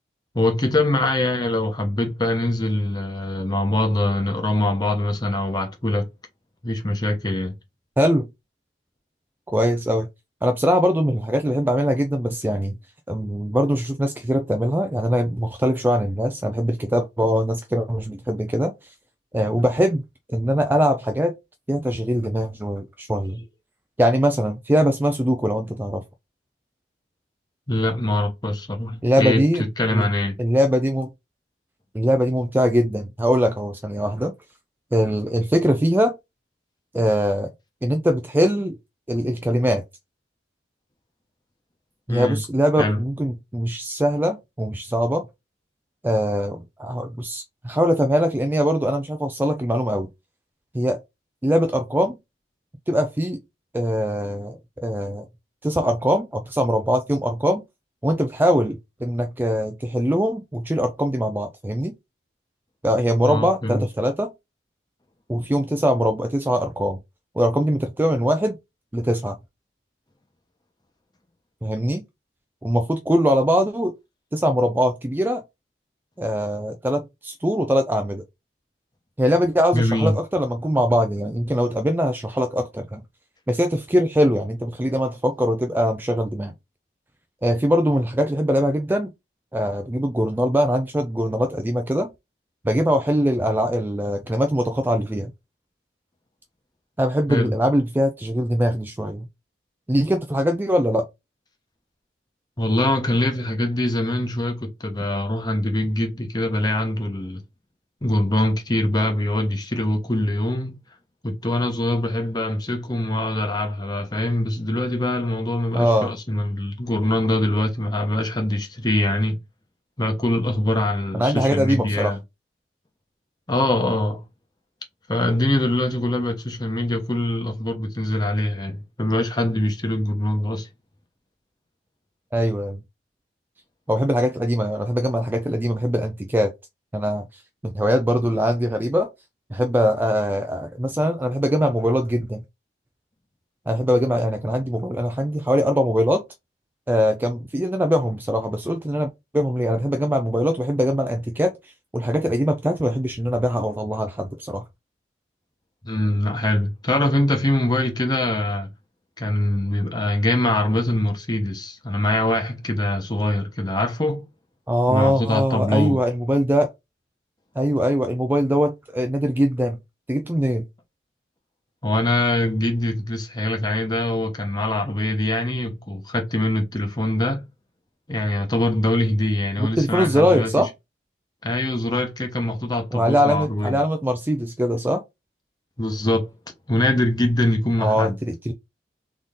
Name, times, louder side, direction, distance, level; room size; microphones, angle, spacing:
voice 1, 0.3-6.1 6.6-7.5 27.7-29.4 29.8-30.3 42.1-42.4 42.8-43.0 63.2-63.8 79.7-80.1 97.3-97.5 102.6-107.4 108.0-110.8 111.2-119.4 120.0-122.2 123.5-124.2 125.1-130.7 155.8-158.7 159.2-164.2 164.9-166.0 171.8-177.4 178.1-180.5 181.4-183.8 185.8-186.3 186.7-188.1, left 1 dB, 20° left, 1.0 m, -23 dB
voice 2, 8.0-8.3 9.5-10.1 10.4-12.8 13.1-18.9 19.3-20.0 20.3-21.3 21.7-23.4 24.0-26.0 29.0-30.1 30.4-31.1 31.9-34.3 34.9-36.1 36.9-37.5 37.8-38.8 39.1-39.8 42.1-45.2 46.0-50.1 50.7-51.0 51.4-52.2 52.9-53.4 53.7-55.3 55.6-57.6 58.0-61.9 62.8-64.3 65.3-67.0 67.4-68.6 68.9-69.4 71.6-72.0 72.6-73.9 74.3-75.4 76.2-78.2 79.2-83.0 83.5-86.5 87.4-89.1 89.5-92.1 92.6-95.3 97.0-99.3 99.9-101.1 115.7-116.1 121.1-122.2 132.3-132.8 133.9-136.5 136.9-139.1 139.5-142.4 143.7-146.2 146.9-149.1 149.3-154.6 164.7-166.7 167.6-169.8 170.1-170.7 179.6-180.7 182.9-185.0 187.8-188.5, equal, 10° right, 0.4 m, -22 dB
3.9 x 3.7 x 3.7 m
head